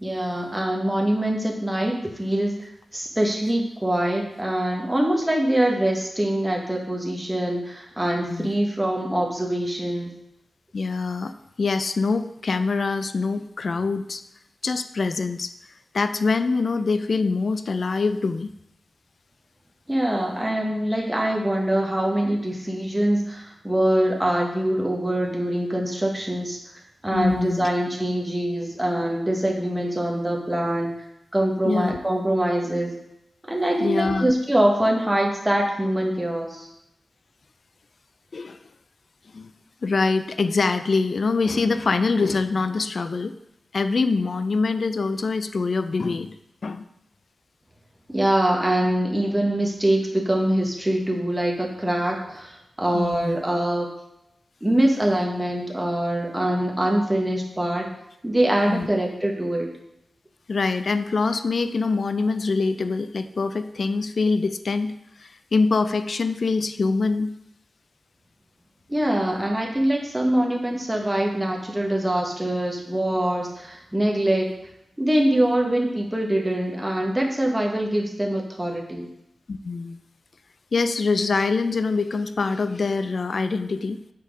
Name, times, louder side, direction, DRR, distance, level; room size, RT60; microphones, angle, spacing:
voice 1, 0.0-10.1 19.9-26.6 27.0-30.9 31.3-32.9 33.5-36.7 48.1-53.9 54.6-57.9 58.2-59.7 68.9-74.5 75.0-79.1, right 1 dB, 10° right, 0 dB, 1.0 m, -24 dB
voice 2, 10.7-14.2 14.6-15.5 15.9-18.5 27.1-27.7 31.7-32.0 33.8-34.3 38.3-38.6 39.3-39.5 39.8-43.3 43.7-46.3 46.6-46.9 52.9-53.4 58.7-58.9 60.5-67.3 79.5-80.0 80.7-84.0, left 4 dB, 55° left, 11 dB, 0.3 m, -24 dB
5.2 x 4.1 x 4.9 m, 0.83 s
wide cardioid pair, 115°, 0 cm